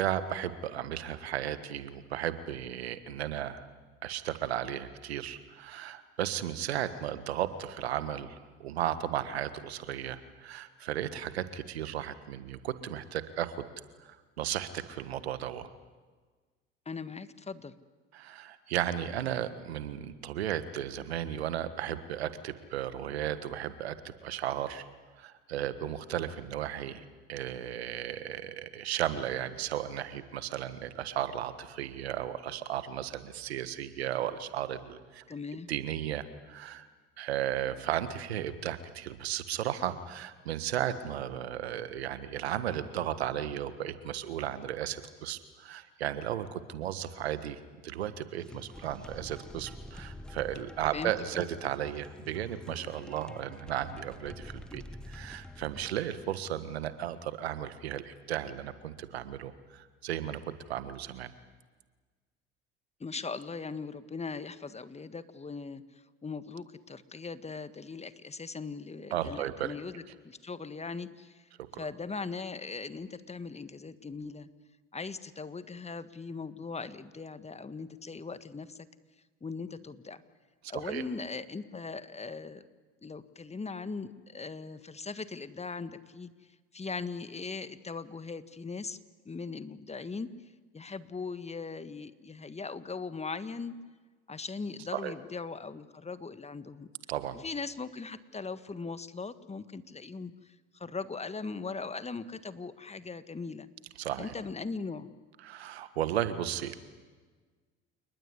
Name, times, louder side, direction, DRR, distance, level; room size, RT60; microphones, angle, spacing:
voice 1, 0.0-3.7 4.0-13.6 14.0-15.7 18.1-24.8 25.2-35.2 35.7-36.9 37.2-60.4 60.7-61.3 69.1-69.7 71.7-71.8 80.6-81.0 94.9-95.1 97.1-97.4 104.0-104.3 105.4-106.7, right 11 dB, 90° right, 13 dB, 1.6 m, -35 dB
voice 2, 16.8-17.7 35.3-35.7 50.9-51.5 63.0-65.8 66.2-71.5 71.8-74.5 74.9-78.8 79.4-80.2 80.7-82.6 83.0-86.3 86.7-89.0 89.2-90.3 90.7-93.7 94.3-96.9 97.4-103.7 104.2-105.2, left 4 dB, 20° left, 13 dB, 1.6 m, -39 dB
sound 1, 48.4-56.0, left 1 dB, 5° left, 1.6 m, -47 dB
29.0 x 20.0 x 9.8 m, 1.4 s
hypercardioid pair, 70°, 31 cm